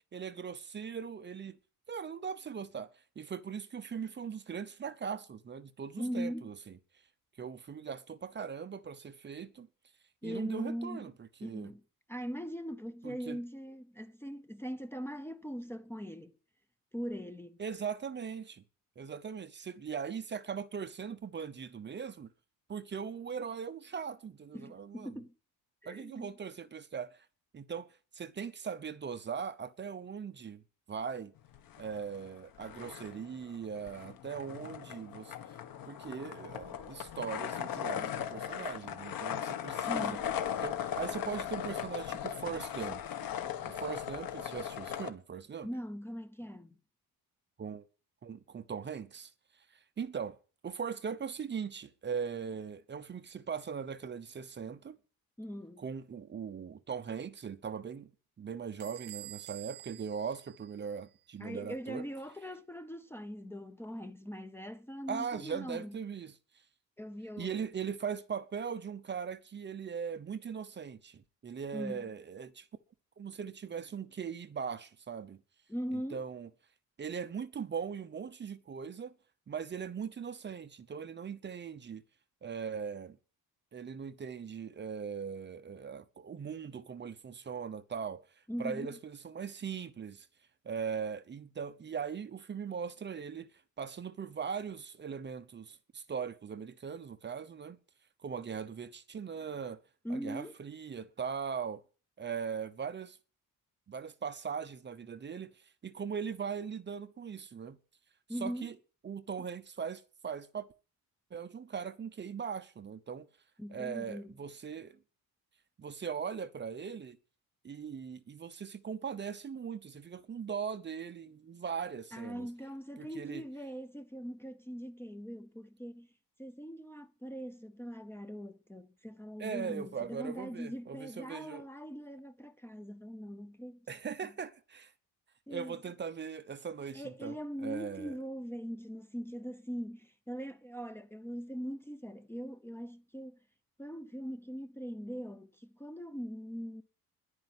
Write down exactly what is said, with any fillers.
ele é grosseiro, ele. Cara, não dá pra você gostar. E foi por isso que o filme foi um dos grandes fracassos, né? De todos os tempos, Uhum. assim. Porque o filme gastou pra caramba pra ser feito e E não deu não. retorno, porque. Uhum. Ah, imagino, porque a Porque. gente assim, sente até uma repulsa com ele, por ele. Exatamente. Exatamente. Cê- E aí você acaba torcendo pro bandido mesmo, porque o herói é um chato, entendeu? Você fala, mano. Pra que que eu vou torcer pra esse cara? Então, você tem que saber dosar até onde vai é, a grosseria, até onde você. Porque é, histórias se desenvolvem com personagens, né? Então você precisa. Então, aí você pode ter um personagem tipo Forrest Gump. O Forrest Gump, você já assistiu esse filme, Forrest Gump? Não, como é que é? Com, com, com Tom Hanks? Então, o Forrest Gump é o seguinte: é, é um filme que se passa na década de sessenta Hum. com o, o Tom Hanks, ele estava bem, bem mais jovem né, nessa época, ele ganhou Oscar por melhor, de melhor Aí, eu já ator. vi outras produções do Tom Hanks, mas essa nunca Ah, vi, já deve não. ter visto. Eu vi E ele, outras. ele faz o papel de um cara que ele é muito inocente. Ele Hum. é, é tipo como se ele tivesse um Q I baixo, sabe? Uhum. Então, ele é muito bom em um monte de coisa, mas ele é muito inocente. Então, ele não entende. é, ele não entende é, é, o mundo como ele funciona tal. Para ele as Uhum. coisas são mais simples. É, então, e aí o filme mostra ele passando por vários elementos históricos americanos, no caso, né? Como a Guerra do Vietnã, a Guerra Uhum. Fria, tal, é, várias várias passagens na vida dele e como ele vai lidando com isso, né? Só Uhum. que o Tom Hanks faz faz papel de um cara com Q I baixo, né? Então, é, Entendi. você você olha pra ele e, e você se compadece muito, você fica com dó dele em várias Ah, cenas, então você porque tem que ele ver esse filme que eu te indiquei, viu? Porque você sente um apreço pela garota. que Você fala, é, eu gente, dá agora eu vou vontade de ver, vou ver se eu pegar ela vejo, lá e levar pra casa. Eu falo, não, não acredito. eu vou Isso. tentar ver essa noite É- Ele é então. muito É, envolvente no sentido assim. Eu, lem- olha, eu vou ser muito sincera. Eu, eu acho que eu- foi um filme que me prendeu. Que quando eu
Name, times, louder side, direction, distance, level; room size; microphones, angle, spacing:
voice 1, 0.1-1.6 1.9-2.9 3.2-6.8 7.4-9.7 10.2-11.7 13.0-13.4 17.6-18.6 19.0-22.3 22.7-25.2 25.9-27.3 27.5-27.9 28.1-30.6 30.9-31.3 31.8-35.4 35.9-40.2 40.6-43.2 43.7-45.7 47.6-47.8 48.2-49.3 50.0-50.4 50.6-55.0 55.8-58.1 58.4-62.0 65.1-66.3 67.4-72.7 73.2-75.4 76.1-76.5 77.0-79.1 79.5-82.0 82.4-83.2 83.7-88.2 88.6-90.3 90.6-93.5 93.8-97.8 98.2-99.8 100.1-101.8 102.2-103.2 103.9-105.5 105.8-107.8 108.4-108.7 109.0-110.7 111.3-113.3 113.7-115.0 115.8-117.2 117.6-122.5 123.0-123.4 129.4-131.6 133.9-134.9 135.5-138.2, right 6 dB, 30° right, 0.8 m, -40 dB
voice 2, 6.0-6.5 10.2-11.1 11.4-11.8 12.1-16.3 16.9-17.6 24.5-25.3 25.8-26.3 39.8-40.3 45.6-46.8 55.4-55.8 61.4-66.0 67.0-67.7 71.7-72.1 75.7-76.2 88.5-89.0 100.0-100.6 108.3-108.7 109.4-109.5 113.6-114.3 122.1-126.1 126.4-133.9 134.2-134.3 135.5-135.9 136.9-143.4 143.8-146.8, equal, 5° left, 0.7 m, -41 dB
sound 1, 31.5-32.3 32.6-45.1, left 9 dB, 70° left, 1.6 m, -38 dB
Bell / Door, 58.8-61.3, right 16 dB, 70° right, 1.7 m, -49 dB
11.0 x 9.6 x 9.4 m
cardioid pair, 160°, 36 cm